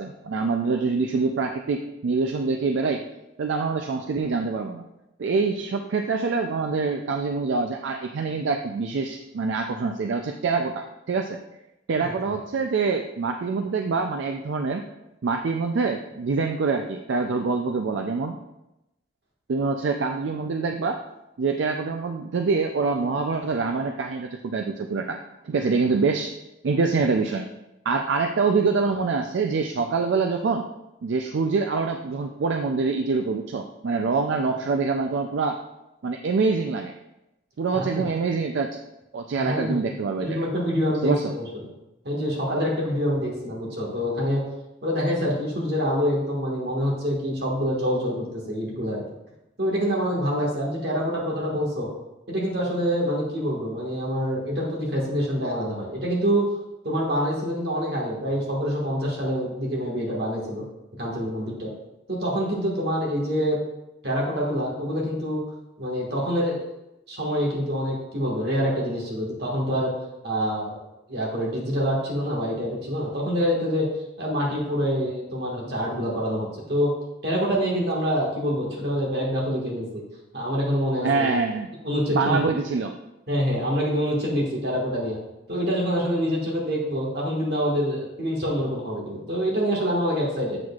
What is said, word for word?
মানে আমাদের যদি শুধু প্রাকৃতিক নিদর্শন দেখেই বেড়াই তাহলে আমরা আমাদের সংস্কৃতি জানতে পারবো না। তো এই সব ক্ষেত্রে আসলে আমাদের কাঞ্চনজঙ্ঘা যাওয়া যায়। আর এখানে কিন্তু একটা বিশেষ মানে আকর্ষণ আছে, এটা হচ্ছে টেরাকোটা। ঠিক আছে, টেরাকোটা হচ্ছে যে মাটির মধ্যে দেখবা মানে এক ধরনের মাটির মধ্যে ডিজাইন করে আর কি, তার ধর গল্পকে বলা। যেমন তুমি হচ্ছে কাঞ্চনজঙ্ঘা মন্দির দেখবা যে টেরাকোটার মধ্যে দিয়ে ওরা মহাভারত রামায়ণের কাহিনীটা হচ্ছে ফুটাই দিচ্ছে পুরোটা। ঠিক আছে, এটা কিন্তু বেশ ইন্টারেস্টিং একটা বিষয়। আর আরেকটা অভিজ্ঞতা আমার মনে আছে যে সকালবেলা যখন যে সূর্যের আলোটা যখন পড়ে মন্দিরের ইটের উপর, বুঝছো, মানে রং আর নকশাটা দেখে মানে তোমার পুরো মানে অ্যামেজিং লাগে, পুরো হচ্ছে একদম অ্যামেজিং একটা চেহারাটা তুমি দেখতে পারবে। একটা ভিডিও এই যে সকালের একটা ভিডিও আমি দেখছিলাম, বুঝছো, তো ওখানে ওরা দেখাইছে আর কি সূর্যের আলো একদম মানে মনে হচ্ছে কি সবগুলো জল জল করতেছে ইটগুলো আর কি। তো এটা কিন্তু আমার অনেক ভালো লাগছে। আর যে টেরাকোটার কথাটা বলছো এটা কিন্তু আসলে মানে কি বলবো, মানে আমার এটার প্রতি ফ্যাসিনেশনটা আলাদা হয়। এটা কিন্তু তোমার বানাইছিল কিন্তু অনেক আগে, প্রায় সতেরোশো পঞ্চাশ সালের দিকে মেবি এটা বানাইছিল কাঞ্চনজঙ্ঘা মন্দিরটা। তো তখন কিন্তু তোমার এই যে টেরাকোটা গুলা ওগুলো কিন্তু মানে তখনের সময়ে কিন্তু অনেক কি বলবো রেয়ার একটা জিনিস ছিল। তো তখন তো আর আহ ইয়া করে ডিজিটাল আর্ট ছিল না বা এই টাইপের ছিল না, তখন দেখা যেত যে আহ, মাটি পুরো তোমার হচ্ছে আর্ট গুলা করানো হচ্ছে। তো টেরাকোটা নিয়ে কিন্তু আমরা কি বলবো ছোটবেলায় প্যারাগ্রাফ লিখে ফেলছি। আমার এখন মনে আছে হ্যাঁ, অনুচ্ছেদ বাংলা টনুচ্ছেদ, বইতে ছিল। হ্যাঁ হ্যাঁ আমরা কিন্তু অনুচ্ছেদ লিখছি টেরাকোটা দিয়ে। তো এটা যখন আসলে নিজের চোখে দেখবো তখন কিন্তু আমাদের ফিলিংসটা অন্যরকম হবে কিন্তু। তো এটা নিয়ে আসলে আমি অনেক এক্সাইটেড।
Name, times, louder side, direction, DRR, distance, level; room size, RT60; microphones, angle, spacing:
voice 1, 0.0-3.0 3.4-4.9 5.2-11.4 11.9-14.8 15.2-18.4 19.5-21.0 21.4-25.2 25.4-26.3 26.6-27.5 27.8-30.7 31.0-35.6 36.0-36.9 37.6-38.8 39.1-40.4 41.0-41.3 81.0-81.7 82.1-83.0, right 4 dB, 75° right, 5 dB, 0.4 m, -25 dB
voice 2, 12.0-12.3 37.9-38.1 39.3-39.8 40.2-41.4 42.0-44.4 44.8-49.0 49.6-51.9 52.3-56.5 56.8-60.6 61.0-61.7 62.1-63.6 64.0-65.4 65.8-66.6 67.1-69.9 70.2-70.8 71.1-73.9 74.2-76.9 77.2-80.0 80.3-81.4 81.8-82.6 83.3-85.2 85.5-90.6, equal, 55° right, -3 dB, 1.6 m, -26 dB
7.7 x 6.3 x 2.4 m, 0.92 s
head